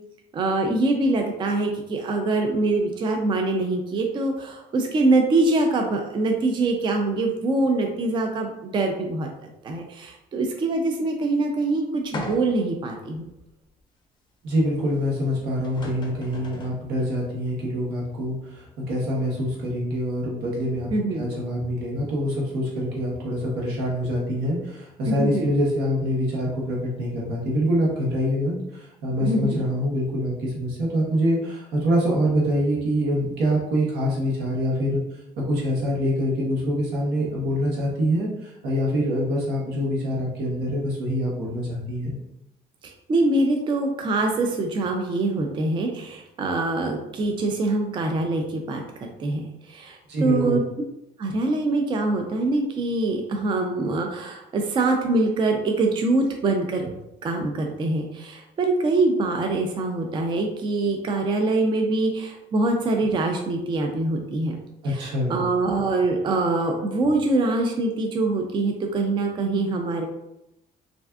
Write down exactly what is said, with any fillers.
अ, ये भी लगता है कि, कि अगर मेरे विचार माने नहीं किए तो उसके नतीजा का ब नतीजे क्या होंगे, वो नतीजा का डर भी बहुत लगता है। तो इसकी वजह से मैं कहीं न कहीं कुछ बोल नहीं पाती हूँ। जी, बिल्कुल, मैं समझ पा रहा हूँ कहीं न कहीं आप डर जाती हैं कि लोग आपको अ, कैसा महसूस करेंगे और बदले में हुँ, आपको हुँ। क्या जवाब मिलेगा, तो वो सब सोच कर के आप थोड़ा-सा परेशान हो जाती हैं। अ, हुँ, शायद हुँ, इसी हुँ। वजह से आप अपने विचार को प्रकट नहीं कर पाती। बिल्कुल, आप घबराइए मत। अ, मैं हुँ, समझ हुँ। रहा हूँ बिल्कुल आपकी समस्या। तो आप मुझे अ, थोड़ा-सा और बताइए कि अम, क्या आप कोई ख़ास विचार या फिर अ, कुछ ऐसा लेकर के दूसरों के सामने बोलना चाहती हैं? अ, या फिर अ, बस आप जो विचार आपके अंदर है, बस वही आप बोलना चाहती हैं? नहीं, मेरे तो ख़ास सुझाव ये होते हैं अ, कि जैसे हम कार्यालय की बात करते हैं, जी, तो बिल्कुल। कार्यालय में क्या होता है ना कि हम अ, साथ मिलकर एक जुट बनकर काम करते हैं। पर कई बार ऐसा होता है कि कार्यालय में भी बहुत सारी राजनीतियाँ भी होती हैं। अच्छा। और अ, वो जो राजनीति जो होती है तो कहीं न कहीं हमारे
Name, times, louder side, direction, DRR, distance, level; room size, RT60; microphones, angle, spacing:
voice 1, 0.3-13.3 20.9-21.3 25.1-25.5 29.2-29.6 42.8-50.6 51.2-56.9 57.2-64.6 64.8-70.1, right 2 dB, 30° right, 3 dB, 0.3 m, -24 dB
sound 1, 12.1-12.7 13.4-13.5 15.3-15.4 15.6-16.8, left 1 dB, 25° left, 0.5 m, -36 dB
voice 2, 14.4-20.9 21.1-35.0 35.4-42.2 50.1-50.6 64.8-65.4, equal, 80° right, -3 dB, 1.0 m, -25 dB
3.3 x 2.5 x 2.3 m, 0.87 s
cardioid pair, 110°, 17 cm